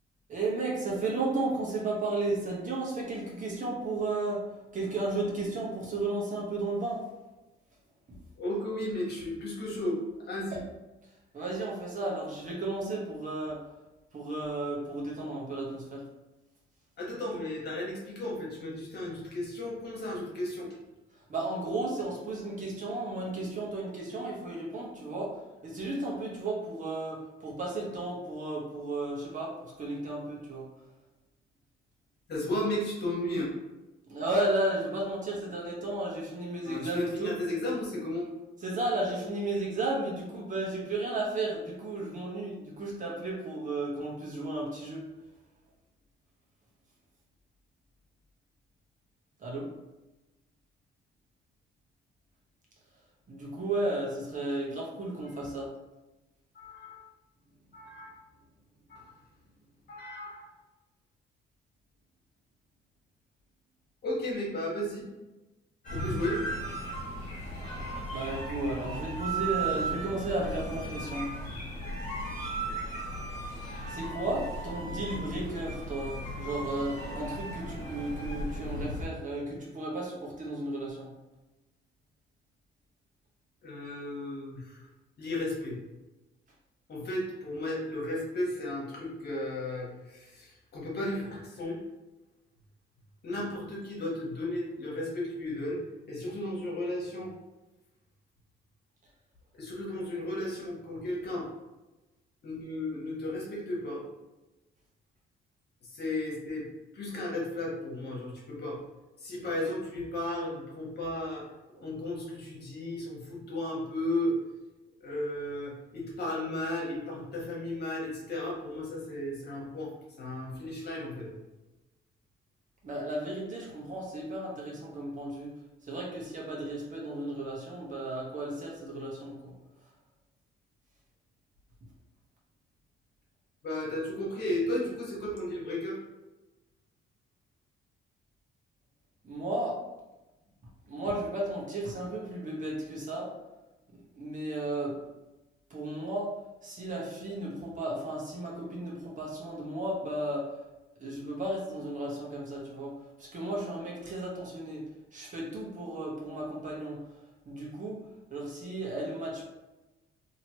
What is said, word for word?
Eh mec, ça fait longtemps qu'on s'est pas parlé. Ça te dit, on se fait quelques questions pour. Euh, quelques, un jeu de questions pour se relancer un peu dans le bain? Oh que oui mec, je suis plus que chaud. Vas-y. Vas-y, on fait ça. Alors, je vais commencer pour, euh, pour, euh, pour détendre un peu l'atmosphère. Attends, attends, mais t'as rien expliqué en fait. Tu m'as dit que c'était un jeu de questions. Comment ça, un jeu de questions? Bah, en gros, c'est on se pose une question, moi une question, toi une question, il faut y répondre, tu vois. Et c'est juste un peu, tu vois, pour, euh, pour passer le temps, pour, euh, pour euh, je sais pas, pour se connecter un peu, tu vois. Ça se voit mec, tu t'ennuies, hein. Ah ouais, là, je vais pas te mentir, ces derniers temps, j'ai fini mes Ah, tu examens viens de et finir tout. tes examens ou c'est comment? C'est ça, là, j'ai fini mes examens, mais du coup, bah, j'ai plus rien à faire. Du coup, je m'ennuie. Du coup, je t'ai appelé pour euh, qu'on puisse jouer à un petit jeu. Allô? Du coup, ouais, euh, ce serait grave cool qu'on fasse ça. Ok mec, bah vas-y. On peut jouer. Bah, du coup, alors, je vais te poser, euh, je vais commencer avec la première question. C'est quoi ton deal breaker, toi? Genre, euh, un truc que tu, que tu aimerais faire, euh, que tu pourrais pas supporter dans une relation. Euh, L'irrespect. En fait, pour moi, le respect, c'est un truc euh, qu'on peut pas vivre sans. N'importe qui doit te donner le respect que tu lui donnes. Et surtout dans une relation, et surtout dans une relation, quand quelqu'un ne, ne te respecte pas, c'est c'est plus qu'un red flag pour moi. Genre, tu peux pas. Si par exemple tu lui parles, il ne prend pas en compte ce que tu dis, il s'en fout de toi un peu, euh, il te parle mal, il parle de ta famille mal, et cetera. Pour moi, ça c'est c'est un point, c'est un finish line en fait. Bah, la vérité, je comprends, c'est hyper intéressant comme point de vue. C'est vrai que s'il n'y a pas de respect dans une relation, bah, à quoi elle sert cette relation, quoi. Bah, t'as tout compris. Et toi, du coup, c'est quoi ton deal breaker? Moi, moi, je vais pas te mentir, c'est un peu plus bébête que ça. Mais euh, pour moi, si la fille ne prend pas, enfin, si ma copine ne prend pas soin de moi, bah, je peux pas rester dans une relation comme ça, tu vois. Parce que moi, je suis un mec très attentionné. Je fais tout pour, euh, pour ma compagnon. Du coup, alors si elle ne match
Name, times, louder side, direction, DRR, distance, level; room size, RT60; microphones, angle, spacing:
voice 1, 0.3-7.1 8.1-8.2 10.5-10.6 11.3-13.6 14.1-16.0 21.1-25.4 25.6-30.7 34.1-37.3 38.6-45.0 49.4-49.7 53.3-55.7 68.1-71.3 73.9-81.1 122.8-125.5 125.8-129.5 139.2-139.8 140.9-143.3 143.9-145.0 145.7-146.3 146.6-150.5 151.0-154.9 155.1-157.2 157.5-159.4, right 2 dB, 40° right, -4 dB, 1.1 m, -34 dB
voice 2, 8.4-10.0 10.2-10.6 17.0-20.7 32.3-33.5 36.6-38.3 56.5-57.0 57.7-58.1 58.9-59.1 59.9-60.4 64.0-65.0 65.9-66.4 83.6-84.9 85.2-85.8 86.9-91.8 93.2-95.8 96.1-97.3 99.5-101.5 102.4-104.0 105.9-106.7 106.9-108.8 109.2-111.4 111.7-114.3 115.0-119.9 120.2-121.3 133.6-136.0, left 1 dB, 55° left, -3 dB, 1.3 m, -34 dB
sound 1, 65.8-79.1, right 2 dB, 40° left, 1.5 m, -36 dB
2.9 x 2.9 x 2.9 m, 1.0 s
cardioid pair, 90°, 20 cm